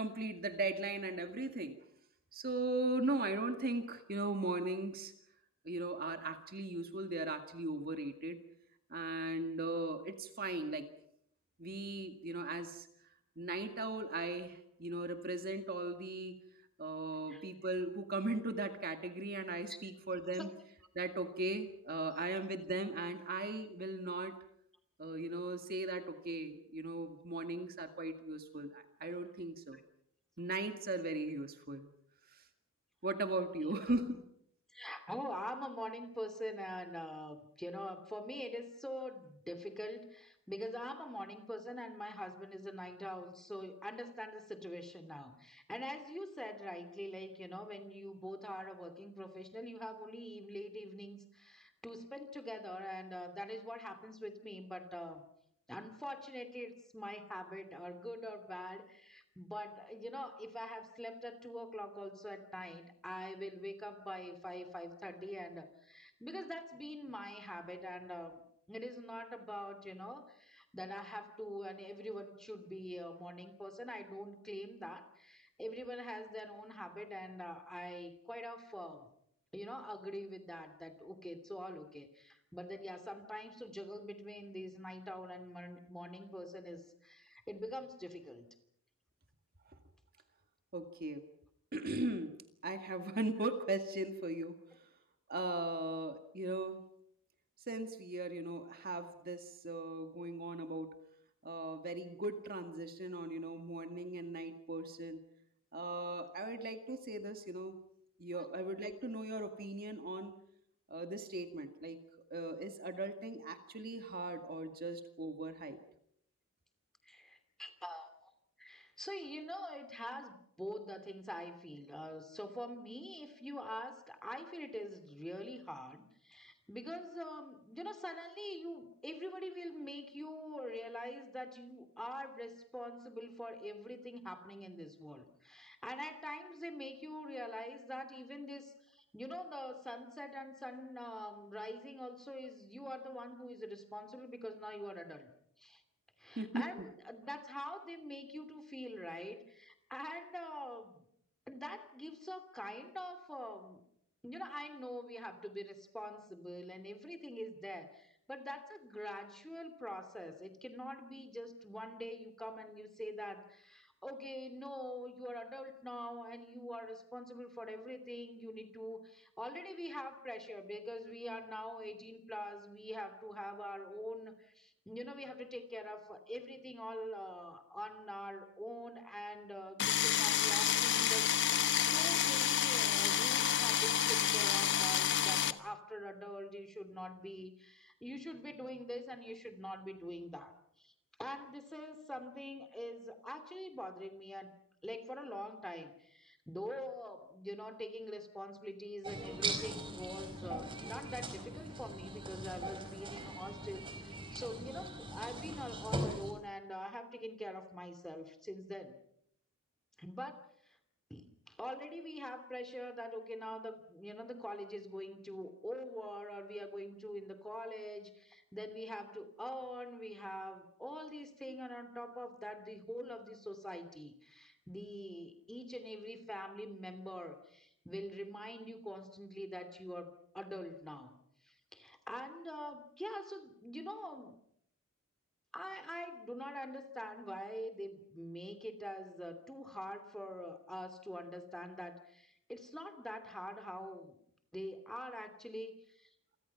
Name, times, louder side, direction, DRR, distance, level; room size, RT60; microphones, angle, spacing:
voice 1, 0.0-1.8 2.3-5.1 5.6-8.4 8.9-10.9 11.6-12.9 13.4-16.3 16.8-20.5 20.9-24.3 25.0-29.8 30.4-31.9 32.3-32.4 33.0-34.2 89.7-89.8 90.7-91.2 91.7-92.3 92.6-94.5 95.3-96.8 97.7-100.9 101.4-105.2 105.7-107.7 108.2-110.3 110.9-112.0 112.3-115.8 146.4-146.6, right 2 dB, 45° right, 7 dB, 2.0 m, -38 dB
voice 2, 34.7-55.2 55.7-68.4 68.7-79.1 79.5-88.5 108.3-108.4 117.0-118.3 118.6-145.3 145.6-145.8 146.2-151.0 151.5-153.8 154.2-190.9 191.2-194.5 194.8-209.0 210.0-210.4 210.7-210.8 211.1-231.1 231.4-234.4 235.5-244.2 244.5-246.1, equal, ahead, 7 dB, 2.8 m, -45 dB
sound 1, 179.8-185.5, left 10 dB, 55° left, 1.2 m, -30 dB
sound 2, 199.0-206.3, right 2 dB, 25° right, 4.9 m, -41 dB
29.0 x 24.0 x 5.9 m, 0.71 s
head